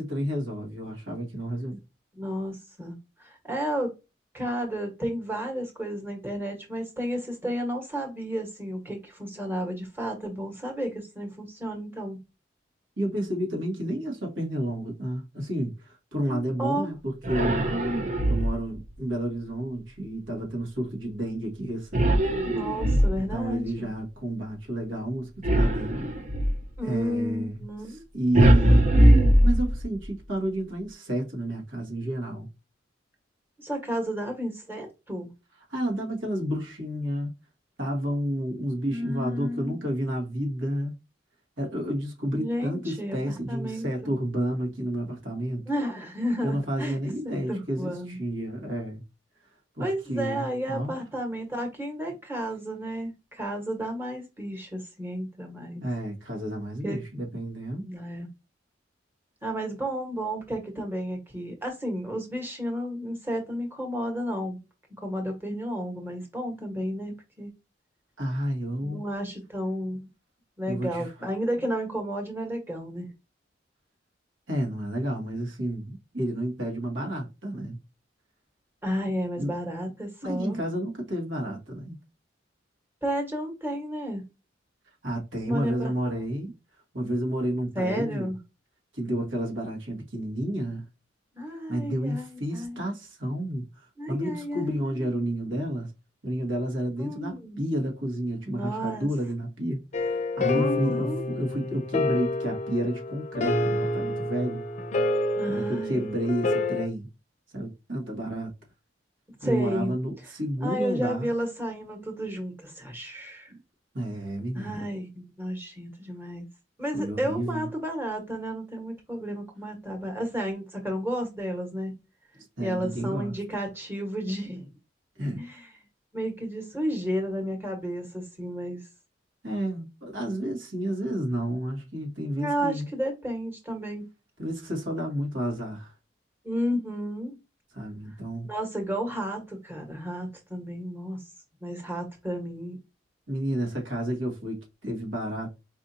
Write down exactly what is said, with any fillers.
esse trem resolve. Eu achava que não resolvia. Nossa. É, eu- cara, tem várias coisas na internet, mas tem esses trem eu não sabia, assim, o que que funcionava de fato. É bom saber que esse trem funciona, então. E eu percebi também que nem é só pernilongo, tá? Assim, por um lado é bom, né? Ó, Porque eu moro em Belo Horizonte e estava tendo surto de dengue aqui recente. nossa, Então ele verdade. já combate legal o mosquito da dengue. É, Uhum. e, mas eu senti que parou de entrar inseto na minha casa em geral. Sua casa dava inseto? Ah, ela dava aquelas bruxinhas, tava um- uns bichinhos voadores que eu Hum, nunca vi na vida. É, Eu eu descobri tanta gente, espécie de inseto apartamento. urbano aqui no meu apartamento que eu não fazia nem ideia Inseto de que voando. existia. É, Pois é, porque, aí é ó, apartamento. Aqui ainda é casa, né? Casa dá mais bicho, assim, entra mais. é, casa dá mais Porque, bicho, dependendo. né? Ah, mas bom, bom, porque aqui também, aqui. Assim, os bichinhos, não- inseto não me incomoda, não. O que incomoda é o pernilongo, mas bom também, né? Porque Ah, eu, não acho tão eu vou te. legal. Ainda que não incomode, não é legal, né? É, não é legal, mas assim, ele não impede uma barata, né? Ah, é, mas Hum, barata é Mas aqui em só. casa nunca teve barata, né? Prédio não tem, né? Ah, tem, uma Mora em vez eu apartamento. morei, uma vez eu morei num prédio Sério? que deu aquelas baratinhas pequenininhas, mas Ai, deu ai, ai. infestação. Ai, Quando eu ai, ai, descobri onde era o ai. ninho delas, o ninho delas era dentro da Hum, pia da cozinha, tinha uma rachadura ali nossa. na pia. Aí eu fui, eu fui, eu fui, Uhum. eu quebrei, porque a pia era de concreto, era um apartamento velho. Na hora que eu Ai, quebrei esse trem, saiu tanta barata. Eu morava sei. no segundo Ai, eu já vi andar. ela saindo tudo junto, assim, acho. É, menina, Ai, nojento demais. Mas foi eu horrível. mato barata, né? Eu não tenho muito problema com matar barata. Assim, ai, só que eu não gosto delas, né? E É, elas ninguém são um gosta. indicativo de meio que de sujeira na minha cabeça, assim, mas. É, às vezes sim, às vezes não. Acho que tem vezes Eu acho que que depende também. tem vezes que você só dá muito azar, Uhum. sabe? Então, Nossa, igual rato, cara. Rato também, nossa. Mas rato pra mim. menina, essa casa que eu fui que teve barata.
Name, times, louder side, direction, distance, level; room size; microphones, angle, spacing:
voice 1, 0.0-1.8 13.0-17.7 18.3-22.4 23.3-26.1 26.8-29.0 29.4-32.5 35.7-37.3 37.8-40.9 41.6-45.7 46.4-49.0 49.8-50.9 55.8-57.9 68.2-69.0 70.7-71.1 74.5-77.8 79.4-79.5 80.2-82.0 85.0-86.5 86.9-88.3 88.9-90.8 91.7-93.7 94.1-95.9 96.2-104.6 105.5-107.1 107.5-108.5 109.4-111.3 113.5-113.6 113.9-114.8 116.9-117.7 122.6-123.4 125.2-125.4 129.4-132.9 134.4-135.9 137.7-138.5 143.3-145.5, right 1 dB, 90° right, 1.9 m, -31 dB
voice 2, 2.1-3.9 4.3-12.2 16.3-16.9 22.4-23.9 26.8-28.0 33.6-35.3 38.9-39.7 42.3-44.1 45.7-47.0 47.2-48.2 49.8-55.8 56.8-57.0 57.7-58.3 59.4-64.6 65.0-67.5 68.8-70.1 70.6-73.1 78.8-80.6 83.0-84.2 85.4-85.9 87.7-88.4 91.4-92.8 94.0-95.1 97.0-97.6 98.4-99.1 100.5-101.2 105.4-106.1 109.4-109.9 110.6-113.5 114.5-116.5 116.8-122.0 122.6-124.7 125.4-125.7 126.1-128.8 132.4-134.0 136.4-137.4 138.5-141.2 141.6-142.8, equal, 10° right, 1.3 m, -32 dB
sound 1, 17.2-18.8 21.9-23.5 25.4-26.6 28.3-30.0, equal, 40° right, 0.7 m, -20 dB
sound 2, 99.9-106.9, left 2 dB, 40° left, 0.6 m, -28 dB
4.9 x 2.6 x 2.8 m
head